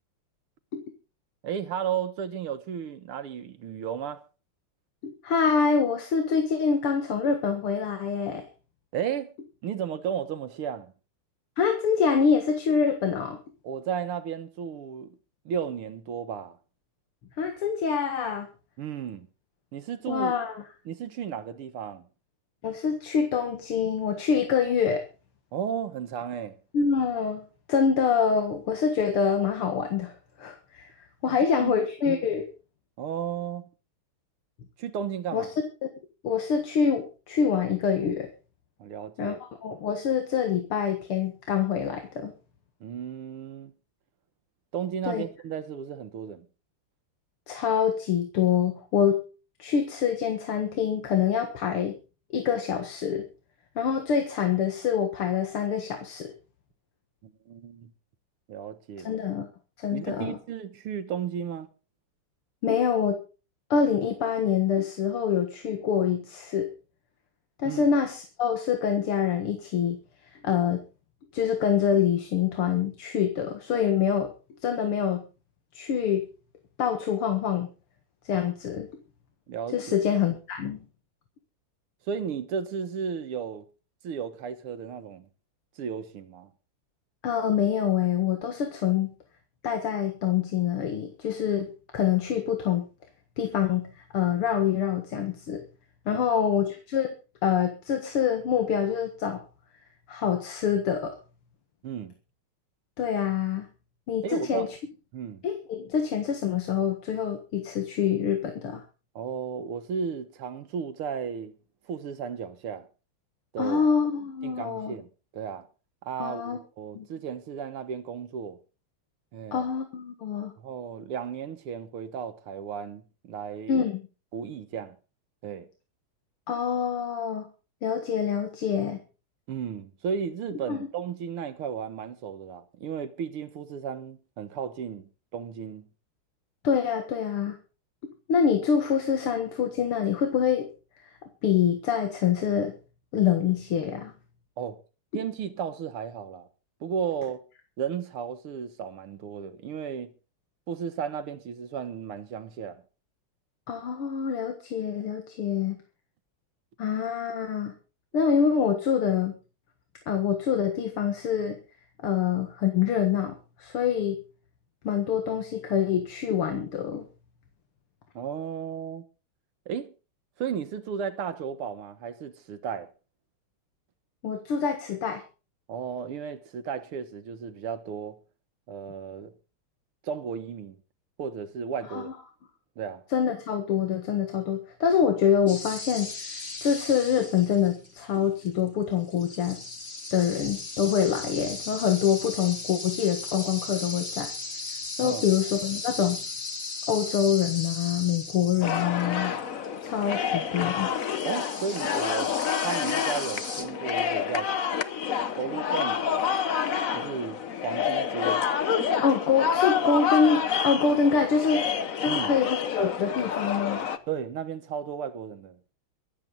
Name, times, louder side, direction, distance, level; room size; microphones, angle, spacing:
voice 1, 1.4-4.2 8.9-9.3 9.6-10.9 13.6-15.2 15.5-16.6 18.8-19.3 19.7-20.3 20.9-22.1 25.5-26.6 31.3-31.8 32.1-32.3 33.0-33.7 34.8-35.5 38.8-39.4 42.8-43.7 44.7-46.5 57.2-57.9 58.5-59.1 59.9-61.7 67.7-67.8 79.5-79.8 82.1-83.7 84.0-85.3 85.8-86.5 96.1-96.3 101.8-102.1 104.2-104.7 105.1-105.5 109.2-111.5 111.9-112.9 113.5-113.8 114.4-115.7 116.0-118.6 119.3-119.7 120.6-123.8 124.3-125.0 125.4-125.7 129.5-135.9 144.6-144.8 145.1-146.5 146.8-147.4 147.8-150.1 150.7-152.8 168.1-169.1 169.7-169.9 170.4-172.9 175.7-178.2 178.7-179.3 180.0-180.8 181.2-182.2 182.8-183.0 195.0-195.3 201.3-204.5 205.3-206.3 206.9-208.4 212.1-212.3 214.1-215.6, right 7 dB, 85° right, 2.1 m, -34 dB
voice 2, 5.0-8.4 11.6-13.4 17.4-18.5 20.1-20.6 22.6-25.0 26.7-30.9 31.2-32.5 35.3-35.5 36.2-38.3 39.2-42.3 45.1-45.2 47.5-49.2 49.6-52.0 52.3-53.3 53.8-56.3 59.0-59.5 59.8-60.4 62.6-63.2 63.7-66.7 67.6-70.0 70.3-70.8 71.3-74.3 74.6-75.3 75.7-76.3 76.8-77.7 78.2-78.9 79.7-80.8 87.2-89.1 89.6-92.9 93.4-95.6 96.1-97.1 97.4-99.4 100.1-101.2 103.0-103.7 104.1-104.7 105.4-108.8 113.6-114.9 116.2-116.6 116.9-117.1 119.5-120.5 123.7-124.0 126.5-127.5 127.8-129.0 130.7-130.8 136.6-137.6 138.3-140.7 141.0-141.1 141.4-142.7 143.1-144.1 153.7-155.8 156.8-157.7 158.1-159.4 160.1-161.6 162.0-164.2 164.8-167.0 174.2-175.2 181.9-182.1 183.1-189.6 190.1-194.3 195.0-196.2 196.9-199.4 199.8-200.9 208.3-208.4 209.0-211.7 212.0-213.8, left 7 dB, 85° left, 2.5 m, -25 dB
sound 1, 185.5-188.1 188.4-188.7 189.1-203.6, left 3 dB, 35° left, 2.3 m, -37 dB
sound 2, 198.6-214.0, left 8 dB, 55° left, 1.0 m, -28 dB
24.5 x 8.3 x 4.0 m
omnidirectional pair, 2.4 m